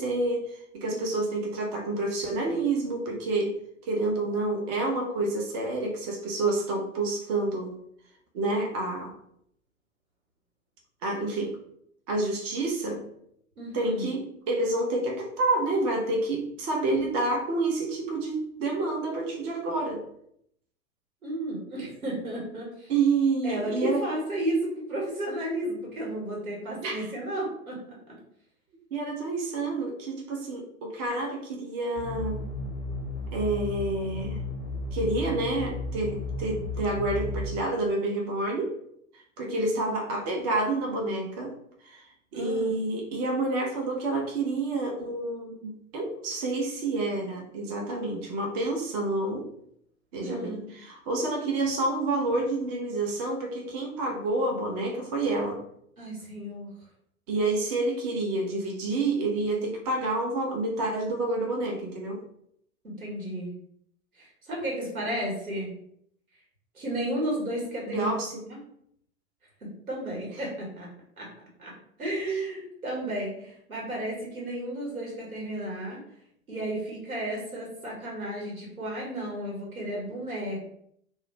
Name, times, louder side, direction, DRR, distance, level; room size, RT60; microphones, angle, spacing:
voice 1, 0.0-3.6 3.8-7.7 8.3-9.1 11.0-11.6 12.1-13.0 13.7-20.0 22.9-24.0 26.8-27.1 28.9-32.4 33.3-34.4 34.9-38.7 39.4-41.5 41.8-42.1 42.3-49.5 50.1-55.6 57.3-62.2 67.9-68.4, right 2 dB, 30° right, 0 dB, 0.4 m, -28 dB
voice 2, 13.6-14.1 21.2-22.9 23.4-28.2 39.6-39.8 42.3-42.8 50.2-50.6 56.0-56.7 62.8-63.5 64.2-65.7 66.7-68.6 69.6-70.9 71.2-71.3 71.6-71.7 72.0-76.0 76.5-80.6, right 1 dB, 80° right, -3 dB, 1.1 m, -33 dB
sound 1, 32.0-37.5, left 2 dB, 25° left, 0.5 m, -34 dB
2.2 x 2.0 x 3.0 m, 0.70 s
figure-of-eight pair, 95°, 42 cm